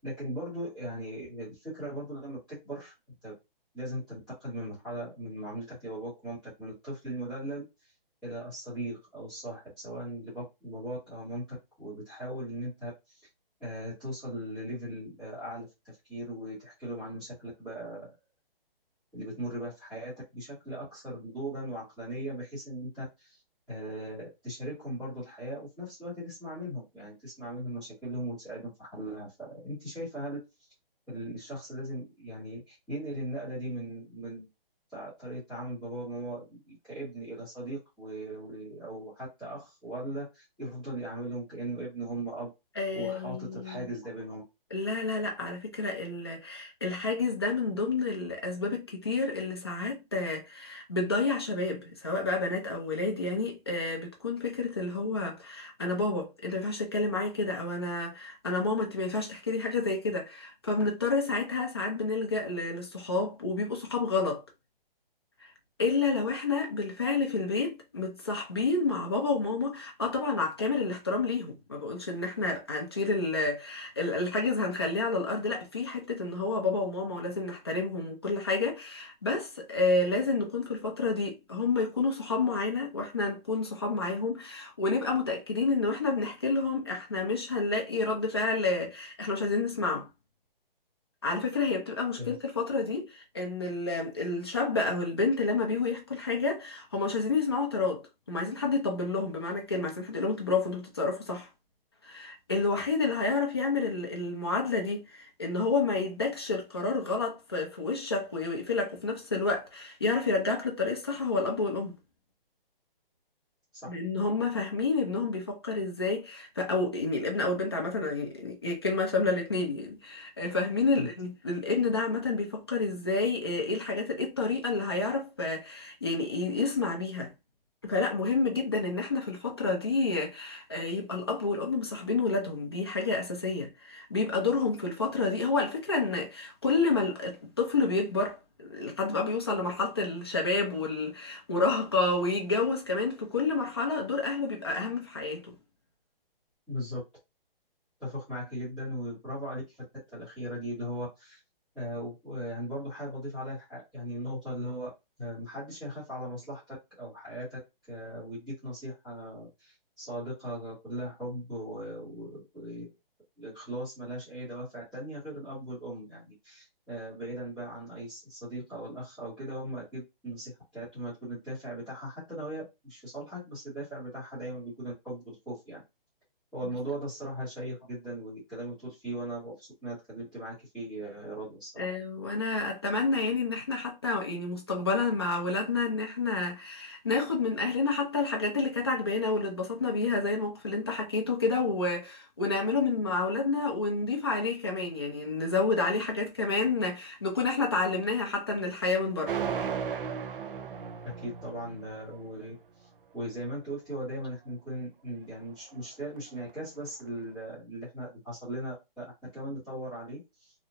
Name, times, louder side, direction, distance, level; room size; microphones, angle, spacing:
voice 1, 0.0-2.9 3.2-3.3 3.7-7.6 8.2-12.9 13.6-18.2 19.1-23.4 23.7-30.4 31.1-34.5 34.9-42.5 42.9-44.4 92.2-92.3 113.7-113.9 121.0-121.1 146.7-147.0 148.0-149.6 150.1-151.4 151.7-154.9 155.2-157.6 157.9-162.9 163.4-175.8 176.5-181.8 201.0-202.6 203.1-210.5, right 1 dB, ahead, 0.8 m, -38 dB
voice 2, 42.8-43.9 44.7-64.4 65.4-65.5 65.8-90.1 91.2-98.0 98.3-101.5 102.0-111.9 113.9-127.3 127.8-145.5 181.8-199.4, left 3 dB, 25° left, 0.5 m, -29 dB
sound 1, 199.3-202.2, right 7 dB, 65° right, 0.4 m, -35 dB
2.9 x 2.1 x 2.6 m
hypercardioid pair, 175°, 29 cm